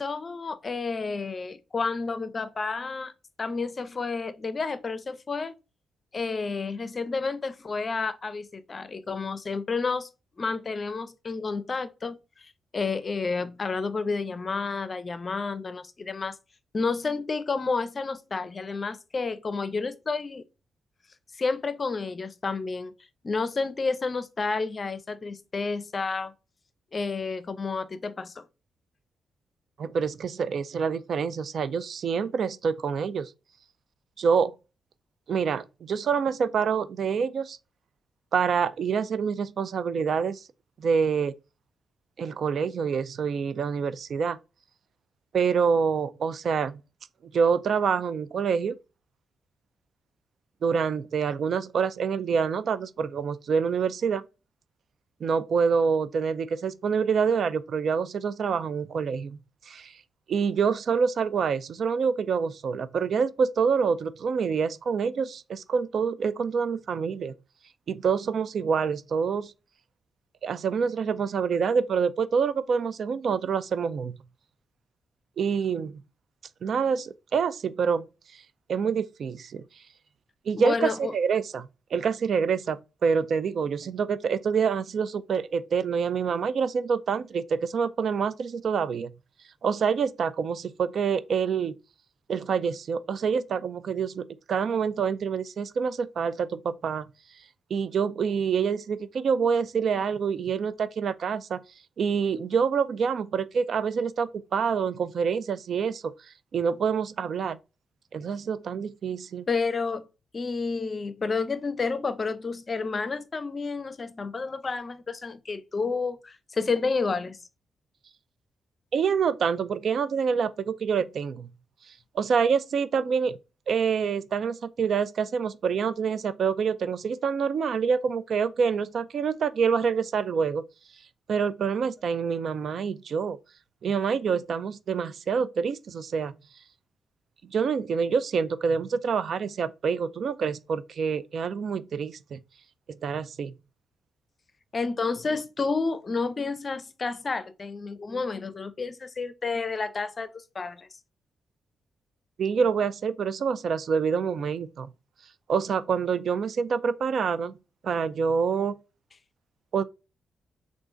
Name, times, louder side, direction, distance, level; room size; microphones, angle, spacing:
voice 1, 0.0-3.1 3.4-5.5 6.1-10.1 10.4-16.4 16.7-20.5 21.4-22.9 23.2-26.3 26.9-28.4 80.6-81.1 109.5-110.1 110.3-117.4 144.7-150.9, left 4 dB, 40° left, 0.5 m, -30 dB
voice 2, 29.8-33.3 34.2-34.5 35.3-37.6 38.3-40.4 40.8-41.3 42.2-44.4 45.3-46.8 47.3-48.8 50.6-54.2 55.2-59.9 60.3-67.3 67.9-69.5 70.4-74.2 75.4-76.0 76.6-78.0 78.3-78.4 78.7-79.6 80.5-89.1 89.6-91.8 92.3-97.1 97.7-101.6 102.0-106.0 106.5-107.6 108.1-109.5 118.9-121.5 122.1-123.4 123.7-130.6 131.3-133.4 133.8-136.4 137.5-142.4 142.9-143.5 152.4-154.9 155.5-157.5 157.8-158.8 159.7-159.8, right 6 dB, 65° right, 0.3 m, -26 dB
3.7 x 2.4 x 3.7 m
cardioid pair, 75°, 0 cm